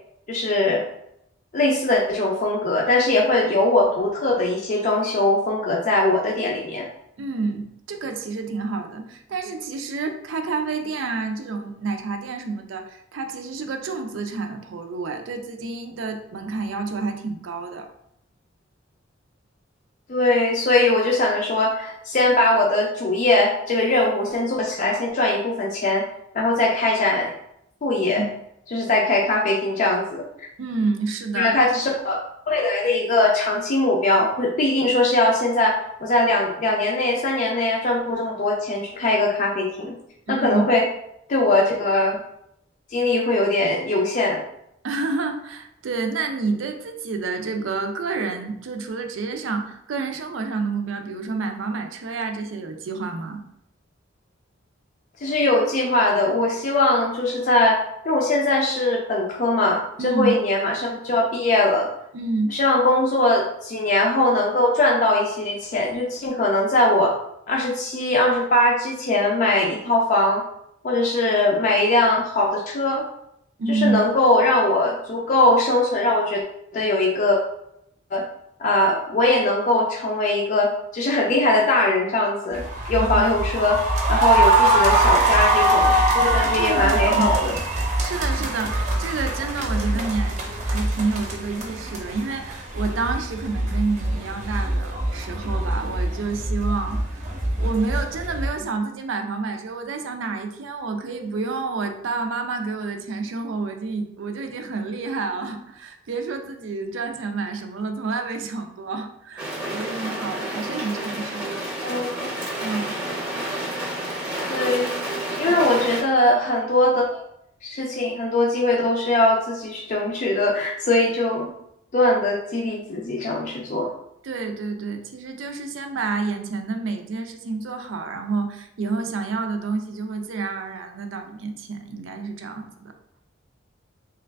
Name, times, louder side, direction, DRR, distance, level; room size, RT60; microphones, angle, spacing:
voice 1, 0.3-0.8 1.5-6.9 20.1-26.1 26.3-27.3 27.8-28.2 28.7-30.3 31.4-32.2 32.5-35.7 36.0-39.9 40.3-40.8 41.3-42.2 42.9-44.4 55.2-57.8 58.0-61.9 62.5-67.1 67.5-70.4 70.8-73.1 73.7-76.4 76.7-77.4 78.1-78.2 78.6-83.8 84.1-87.6 111.8-112.1 114.5-114.9 115.4-117.2 117.6-121.5 121.9-123.9, left 2 dB, 40° left, -2 dB, 0.4 m, -21 dB
voice 2, 7.2-17.9 28.1-28.3 30.6-31.5 40.3-40.7 44.8-53.4 60.0-60.4 62.1-62.6 73.6-74.0 83.0-83.4 86.4-87.6 88.0-97.2 97.6-111.6 112.6-113.1 115.5-115.7 124.2-132.9, right 4 dB, 85° right, 6 dB, 0.4 m, -29 dB
sound 1, 82.5-98.5, right 1 dB, 40° right, 0.6 m, -23 dB
sound 2, 109.4-116.0, right 1 dB, 5° right, 0.7 m, -30 dB
3.1 x 2.4 x 3.3 m, 0.76 s
head